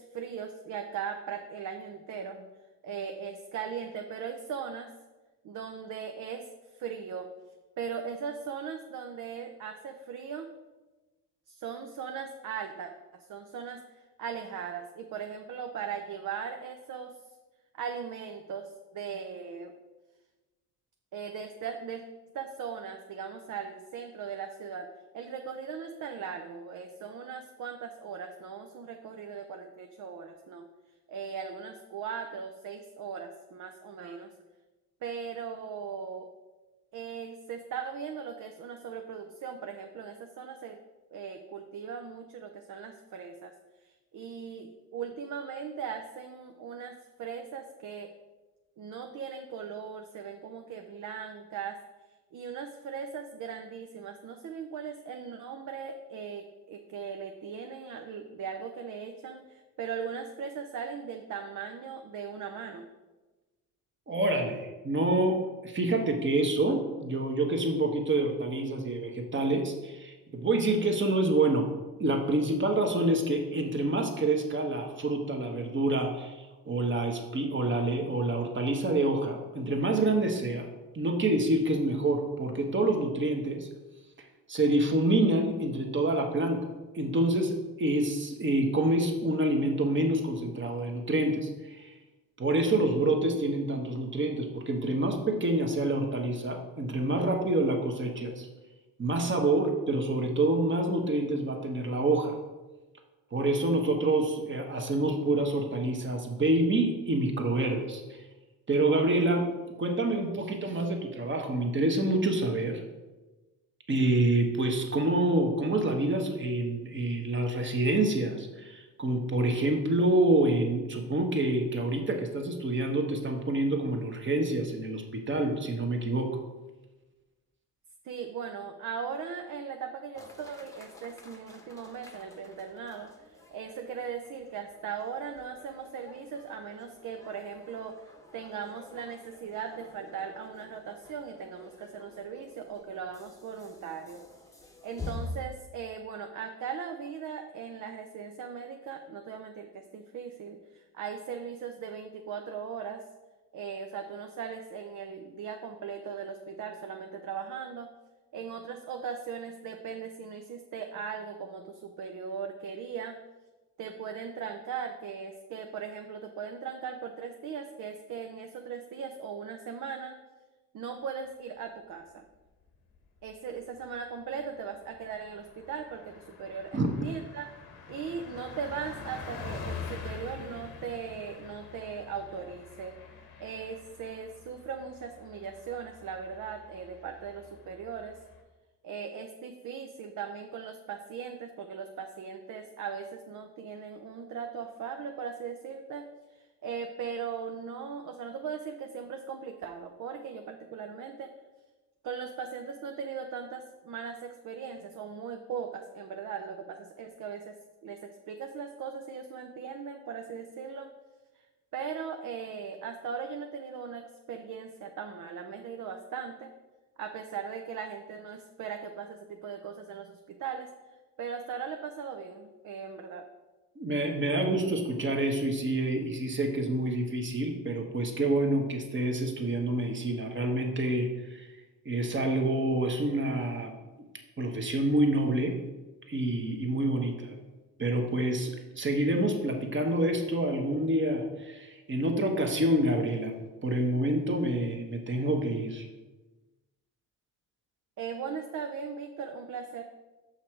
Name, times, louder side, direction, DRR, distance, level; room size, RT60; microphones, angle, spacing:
voice 1, 0.0-2.5 2.8-4.9 5.4-6.4 6.7-7.3 7.8-10.5 11.5-17.2 17.7-19.7 21.1-22.0 22.3-24.9 25.1-30.7 31.1-34.3 35.0-36.3 36.9-40.8 41.1-43.5 43.8-48.1 48.8-51.8 52.3-62.9 128.0-144.2 144.8-153.0 153.5-157.9 158.3-163.2 163.8-170.2 170.7-172.2 173.2-177.5 177.9-183.0 183.4-188.2 188.8-196.1 196.3-201.3 202.0-207.5 207.8-208.0 208.3-210.9 211.7-216.5 217.0-220.7 221.2-223.2 248.0-249.8, right 7 dB, 55° right, 5 dB, 0.7 m, -39 dB
voice 2, 64.1-71.7 72.0-80.7 80.9-83.7 84.5-91.9 92.4-98.5 99.0-102.4 103.3-108.2 108.7-109.5 109.8-112.8 113.9-126.4 176.7-176.9 223.8-231.5 231.8-233.7 234.4-235.6 236.1-237.4 237.8-243.3 243.6-245.8, right 2 dB, 30° right, 3 dB, 1.3 m, -27 dB
sound 1, 130.1-145.4, left 2 dB, 10° left, 1.0 m, -47 dB
Car passing by, 172.7-173.4 173.7-173.9 174.1-188.4, left 5 dB, 90° left, 1.2 m, -46 dB
6.4 x 5.6 x 4.5 m, 1.2 s
cardioid pair, 85°, 38 cm